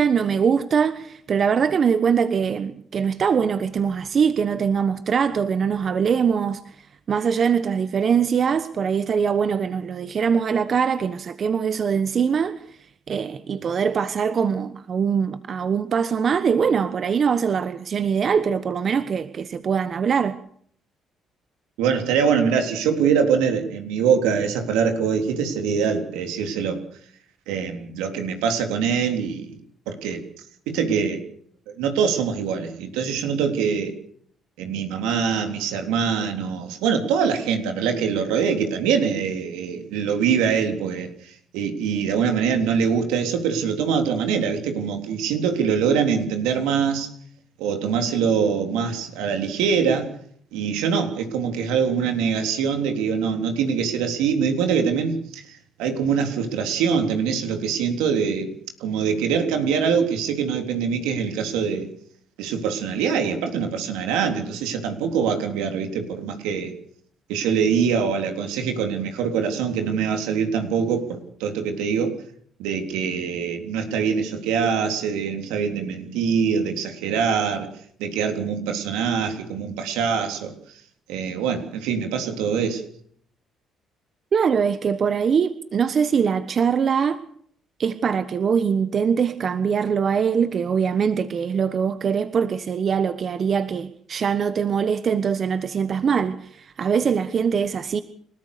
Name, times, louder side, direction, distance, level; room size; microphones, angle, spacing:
voice 1, 0.0-6.7 7.1-12.6 13.1-20.4 84.3-87.2 87.8-98.0, right 6 dB, 50° right, 1.2 m, -22 dB
voice 2, 21.8-26.8 27.5-29.6 29.9-30.2 30.7-31.2 31.7-33.9 34.6-47.1 47.6-50.1 50.5-58.5 58.8-61.9 62.4-66.7 67.3-72.2 72.6-77.7 78.0-80.5 81.1-82.8, right 6 dB, 90° right, 3.5 m, -23 dB
29.0 x 14.0 x 6.7 m
supercardioid pair, 70°, 0 cm